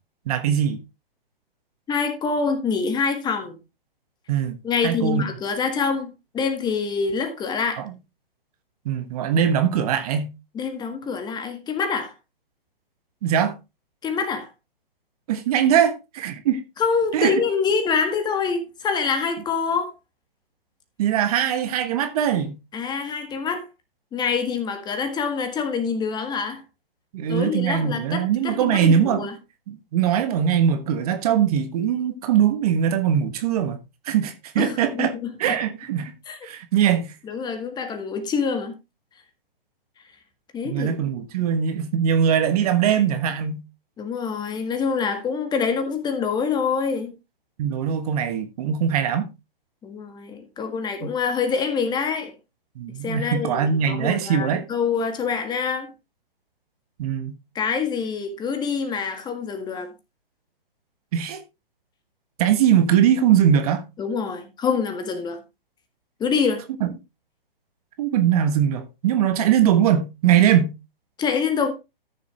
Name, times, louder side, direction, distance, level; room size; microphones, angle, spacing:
voice 1, 0.3-0.8 4.3-4.6 4.8-5.3 7.8-7.9 8.8-10.3 13.2-13.5 15.3-16.6 17.1-17.3 21.0-22.6 27.1-29.3 29.7-33.8 34.0-35.1 35.4-36.1 36.4-37.1 40.6-43.6 47.6-49.3 51.0-51.1 52.8-54.7 57.0-57.3 61.1-61.4 62.4-63.8 66.8-66.9 68.0-70.7, right 9 dB, 40° right, 1.3 m, -21 dB
voice 2, 1.9-3.6 4.6-7.8 10.5-12.1 14.0-14.5 16.8-19.9 22.7-23.7 24.1-26.6 27.3-29.3 34.6-35.6 36.3-36.4 37.2-38.7 40.5-41.0 44.0-47.1 49.8-52.3 53.0-55.9 57.5-59.9 64.0-65.4 66.2-66.6 71.2-71.7, left 5 dB, 15° left, 1.7 m, -26 dB
13.5 x 7.1 x 3.3 m
hypercardioid pair, 130°, 29 cm